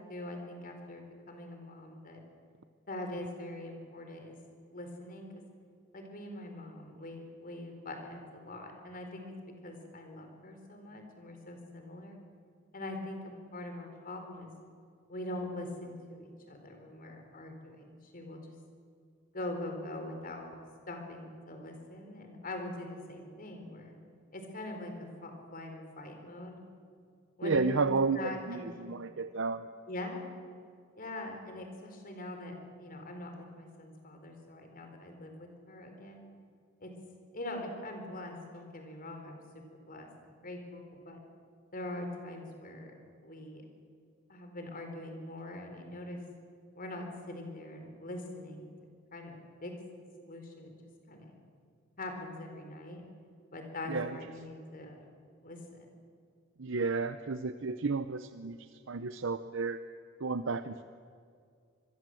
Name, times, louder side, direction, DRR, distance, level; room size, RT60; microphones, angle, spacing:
voice 1, 0.1-2.2 2.9-4.4 4.7-5.4 5.9-9.3 9.6-12.2 12.7-14.5 15.1-18.6 19.3-20.6 20.9-23.9 24.3-26.6 27.4-28.8 29.9-30.3 31.0-36.3 36.8-36.9 37.3-39.4 39.7-41.2 41.7-42.9 43.2-43.6 44.3-46.2 46.8-48.7 49.1-49.7 50.2-50.7 51.1-51.4 52.0-53.0 53.5-55.0 55.4-55.9, left 1 dB, 45° left, 4 dB, 4.1 m, -43 dB
voice 2, 27.4-29.7 53.9-54.2 56.6-59.8 60.2-60.8, right 4 dB, 70° right, 10 dB, 0.8 m, -32 dB
26.0 x 21.5 x 7.8 m, 2.2 s
head